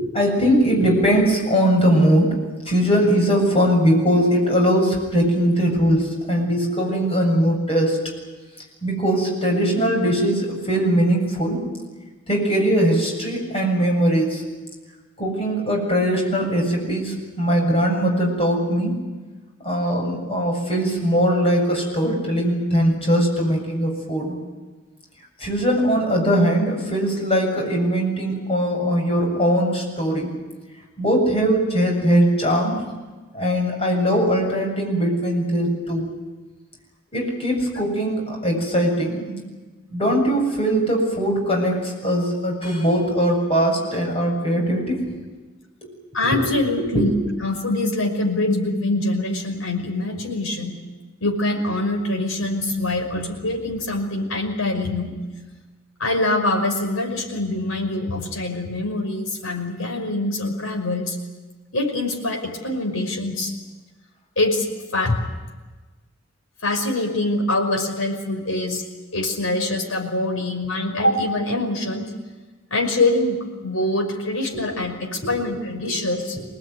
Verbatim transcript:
I think it depends on the mood. Fusion is a fun because it allows breaking the rules and discovering a new taste. Because traditional dishes feel meaningful, they carry a history and memories. Cooking a traditional recipes my grandmother taught me um, uh, feels more like a storytelling than just making a food. Fusion, on other hand, feels like inventing uh, your own story. Both have their their charms, and I love alternating between the two. It keeps cooking exciting. Don't you feel the food connects us uh, to both our past and our creativity? Absolutely. Uh, food is like a bridge between generation and imagination. You can honor traditions while also creating something entirely new. I love how a single dish can remind you of childhood memories, family gatherings, or travels, yet inspire experimentations. It's fa- fascinating how versatile food is. It nourishes the body, mind, and even emotions. And sharing both traditional and experimental dishes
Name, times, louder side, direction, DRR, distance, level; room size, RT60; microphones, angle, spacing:
voice 1, 0.0-2.4 2.7-8.0 8.8-11.7 12.3-14.4 15.2-19.0 19.6-24.4 25.4-30.3 31.0-32.8 33.3-36.1 37.1-39.4 39.9-45.0 46.2-46.4 46.9-47.0 75.2-75.3 75.9-76.0, equal, 30° left, 0 dB, 7.6 m, -20 dB
voice 2, 46.1-47.2 47.4-50.8 51.2-55.1 56.0-61.2 61.7-63.5 64.4-64.7 64.9-65.2 66.6-68.8 69.1-72.1 72.7-76.4, left 2 dB, 80° left, 2 dB, 5.6 m, -24 dB
25.0 x 19.5 x 9.7 m, 1.3 s
head